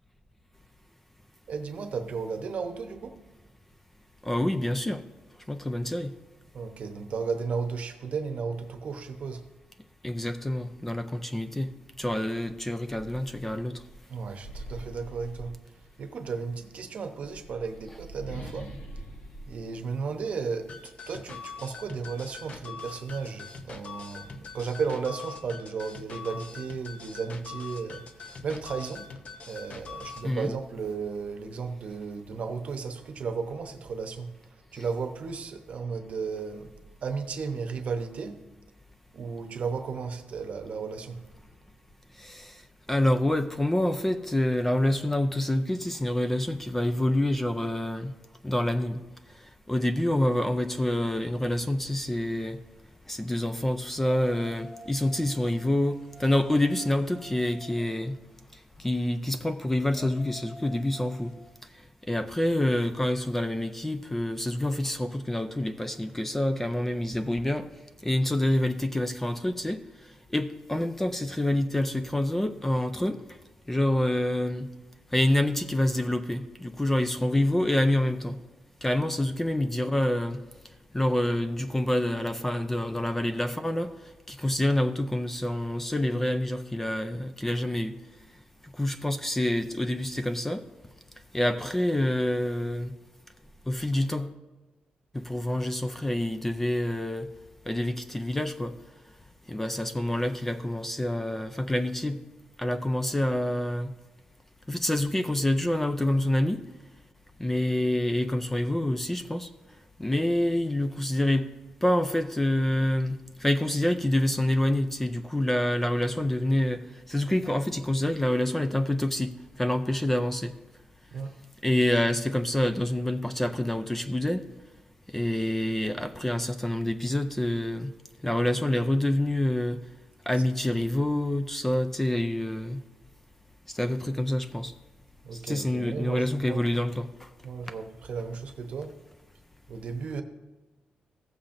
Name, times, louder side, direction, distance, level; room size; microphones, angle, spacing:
voice 1, 1.5-3.2 6.5-9.4 14.1-15.6 16.0-18.7 19.4-29.1 29.4-36.7 37.0-38.4 39.1-41.2 121.1-121.4 135.2-136.7 137.4-138.9 139.7-140.2, right 5 dB, 55° right, 0.8 m, -34 dB
voice 2, 4.2-5.0 5.5-6.1 10.0-11.7 12.0-13.8 30.2-30.5 42.2-42.6 42.9-48.1 48.4-49.0 49.7-52.6 53.1-58.2 58.8-61.3 62.1-67.7 68.0-69.8 70.3-73.2 73.7-74.7 75.1-78.4 78.8-80.4 80.9-83.9 84.3-88.0 88.8-90.6 91.3-92.9 93.7-94.3 95.1-97.3 97.7-98.8 99.5-102.2 102.6-103.9 104.7-106.6 107.4-109.5 110.0-111.5 111.8-116.8 117.1-120.5 121.6-124.5 125.1-127.9 128.2-129.8 130.3-132.8 133.7-134.7 135.5-137.3, left 1 dB, 10° left, 0.4 m, -27 dB
sound 1, 12.9-16.1 17.0-20.7, right 1 dB, 70° left, 1.2 m, -44 dB
sound 2, 20.7-30.3, left 4 dB, 50° left, 0.7 m, -43 dB
sound 3, 50.9-61.3, left 1 dB, 30° left, 2.9 m, -51 dB
15.5 x 7.2 x 2.6 m
wide cardioid pair, 155°, 3 cm